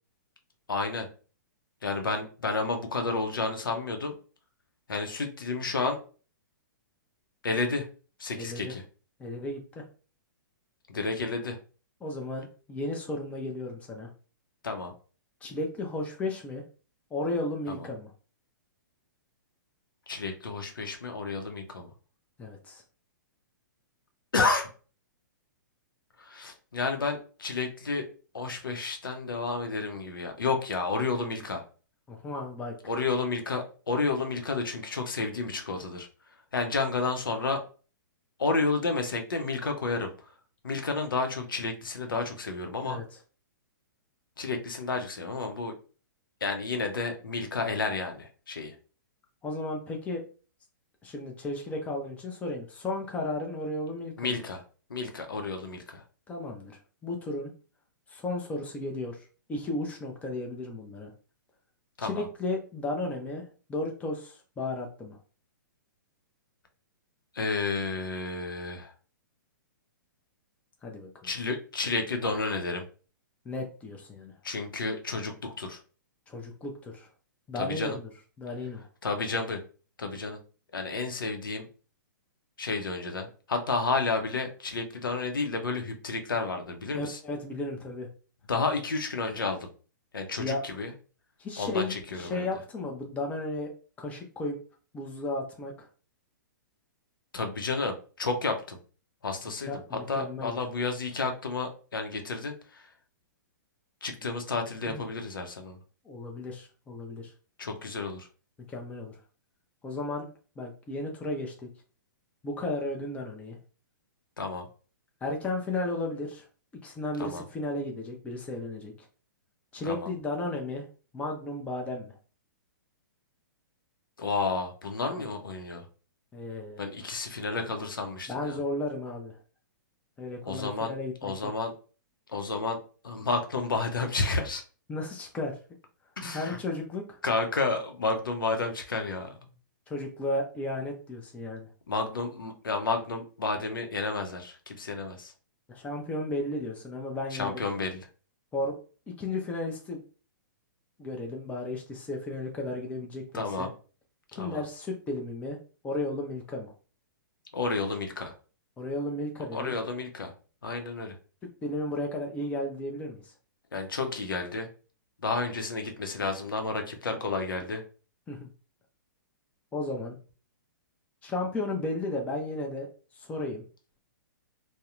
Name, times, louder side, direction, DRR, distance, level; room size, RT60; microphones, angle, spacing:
voice 1, 0.7-1.1 1.8-4.1 4.9-6.0 7.4-7.9 8.2-8.8 10.9-11.6 14.6-14.9 17.7-17.8 20.1-21.9 24.3-24.7 26.2-28.0 28.3-31.6 32.9-36.1 36.5-37.6 38.4-40.1 40.6-43.0 44.4-45.8 46.4-48.7 54.2-54.6 54.9-56.0 62.0-62.3 67.4-68.9 71.2-72.8 74.4-75.8 77.6-78.0 79.0-79.6 80.0-80.4 80.7-81.7 82.6-87.2 88.5-89.7 90.1-90.9 91.6-92.5 97.3-98.8 99.2-102.8 104.0-105.8 107.6-108.3 114.4-114.7 117.2-117.4 119.8-120.1 124.2-125.8 126.8-128.6 130.5-130.9 131.2-131.7 132.3-134.6 136.2-136.6 137.2-139.4 141.9-145.3 147.4-148.1 153.3-153.7 154.4-154.6 157.5-158.3 159.5-160.3 160.6-161.1 163.7-164.7 165.2-167.8, left 3 dB, 85° left, 5 dB, 0.6 m, -31 dB
voice 2, 8.4-8.7 9.2-9.8 12.0-14.1 15.4-16.6 17.1-18.1 22.4-22.8 32.1-32.7 42.8-43.2 49.4-50.2 51.0-54.4 56.3-57.5 58.1-61.1 62.0-65.2 70.8-71.3 73.4-74.3 76.3-77.1 77.5-78.1 78.4-78.9 86.9-88.1 90.4-90.6 91.4-93.7 94.0-94.6 94.9-95.9 99.7-100.6 104.9-105.0 106.0-107.3 108.7-109.2 109.8-110.3 110.6-111.7 112.4-113.6 115.2-116.4 116.8-118.9 119.7-120.9 121.1-122.1 126.3-126.8 128.3-129.4 130.2-131.5 134.9-135.6 136.3-137.2 139.9-141.7 145.7-147.6 148.5-148.8 149.2-150.0 151.0-153.7 154.3-155.6 155.8-156.7 158.8-159.7 161.6-163.3 168.3-168.5 169.7-170.2 171.2-172.9 173.2-173.6, left 2 dB, 15° left, 1 dB, 0.5 m, -34 dB
2.7 x 2.1 x 2.4 m, 0.37 s
hypercardioid pair, 125°, 11 cm